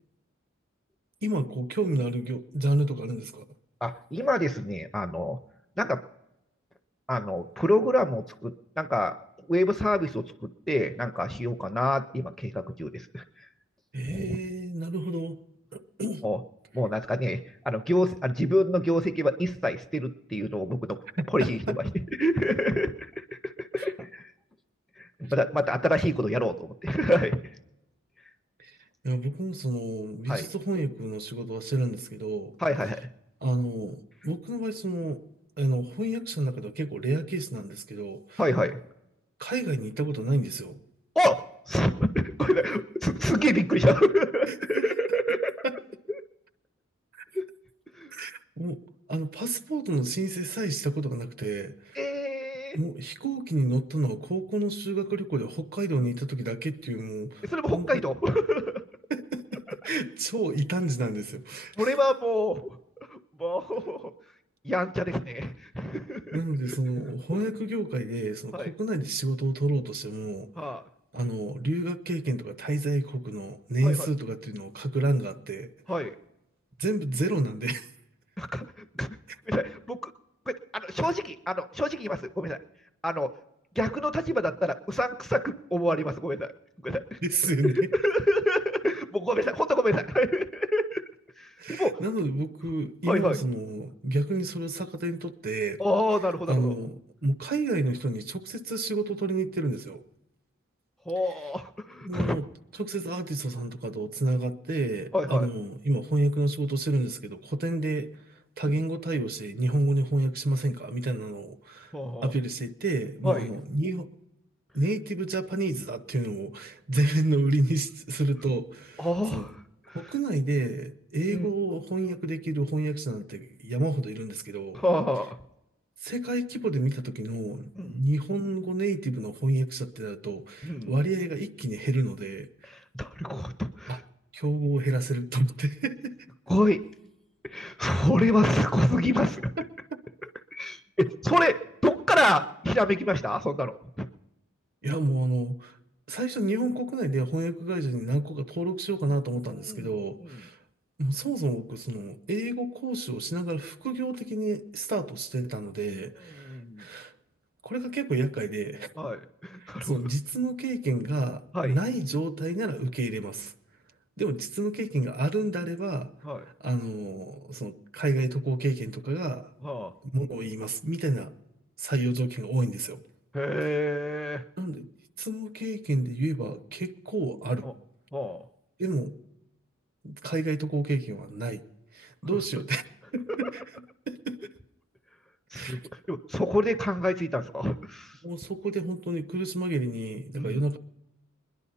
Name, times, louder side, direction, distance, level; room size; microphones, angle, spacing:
voice 1, 1.2-3.4 13.9-15.4 15.7-16.2 21.2-21.7 23.8-23.9 28.6-28.7 29.0-32.5 33.4-35.2 35.6-38.4 39.4-40.8 44.5-44.8 45.6-45.8 48.1-48.8 49.1-52.0 52.7-57.5 57.7-57.9 59.1-61.9 66.3-70.5 71.1-75.7 76.8-77.9 87.2-87.9 91.6-95.8 96.5-96.9 97.2-100.0 102.1-102.5 102.8-108.1 108.6-111.9 112.2-114.1 114.7-119.5 119.9-124.8 126.0-132.5 133.9-134.0 134.3-136.1 144.8-145.7 146.1-150.6 151.0-157.1 157.6-158.9 159.6-163.5 164.2-166.1 166.6-169.5 170.1-171.3 171.8-173.0 174.6-174.9 175.2-177.7 178.8-179.1 180.0-181.6 181.9-182.8 183.1-183.6 184.1-184.4 185.5-185.8 188.2-190.8, right 2 dB, 45° right, 0.8 m, -29 dB
voice 2, 3.8-5.4 5.8-6.0 7.1-9.1 9.5-13.2 14.0-14.4 16.2-16.4 16.7-21.0 21.3-24.3 25.0-27.4 30.3-30.5 32.6-33.0 38.4-38.8 41.2-41.4 41.7-45.5 47.3-47.4 47.9-48.1 51.9-52.8 57.4-58.7 61.8-62.6 63.0-64.1 64.6-66.4 68.5-68.7 70.6-70.8 73.8-74.1 75.9-76.1 78.4-79.1 79.5-80.1 80.5-82.6 83.0-83.3 83.8-86.5 86.8-87.2 87.8-91.0 91.4-91.9 93.1-93.4 95.8-96.8 101.1-102.4 105.1-105.5 111.9-112.3 113.2-113.5 119.0-119.5 119.9-120.0 121.3-121.5 124.7-125.4 127.8-128.0 130.6-130.9 132.7-134.0 136.5-136.8 137.4-139.5 140.5-144.1 149.7-149.9 150.2-150.4 156.4-156.9 159.0-159.9 161.5-161.8 166.2-166.4 169.6-169.9 173.3-174.4 178.1-178.4 183.4-183.5 185.5-185.8 186.1-188.1 190.4-190.6, left 1 dB, ahead, 0.4 m, -27 dB
21.5 x 11.0 x 4.2 m
head